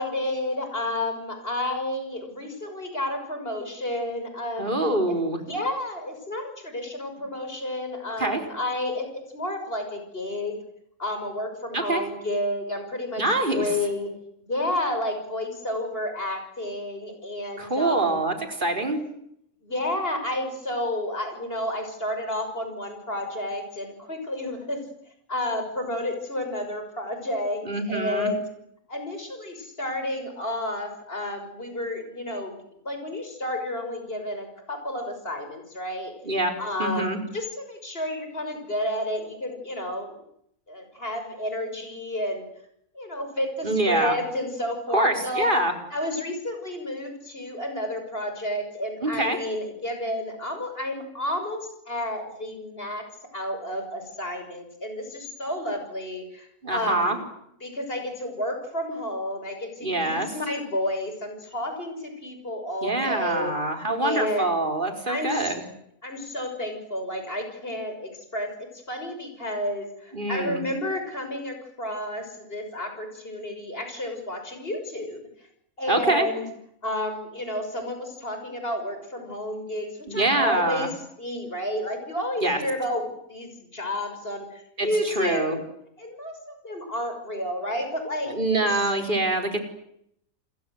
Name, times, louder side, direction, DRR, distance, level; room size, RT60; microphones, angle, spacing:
voice 1, 0.0-4.7 5.1-5.2 5.4-10.6 11.0-14.1 14.5-18.2 19.6-24.8 25.3-28.4 28.9-32.6 32.8-36.1 36.6-40.2 40.7-42.4 42.9-45.5 45.9-53.0 53.3-57.2 57.6-63.5 64.0-64.5 65.1-65.5 66.0-75.2 75.8-76.4 76.8-85.5 86.0-88.9, left 1 dB, 45° left, 6 dB, 6.6 m, -31 dB
voice 2, 4.6-5.4 8.2-8.4 11.7-12.0 13.2-13.7 17.6-19.0 27.7-28.3 36.3-36.5 36.8-37.2 43.6-44.1 44.9-45.7 49.0-49.4 56.6-57.2 59.8-60.3 62.8-65.5 70.1-70.6 75.9-76.3 80.1-80.9 82.4-82.6 84.8-85.6 88.3-89.6, right 2 dB, 35° right, 5 dB, 4.6 m, -25 dB
29.5 x 22.5 x 8.0 m, 0.75 s
omnidirectional pair, 1.4 m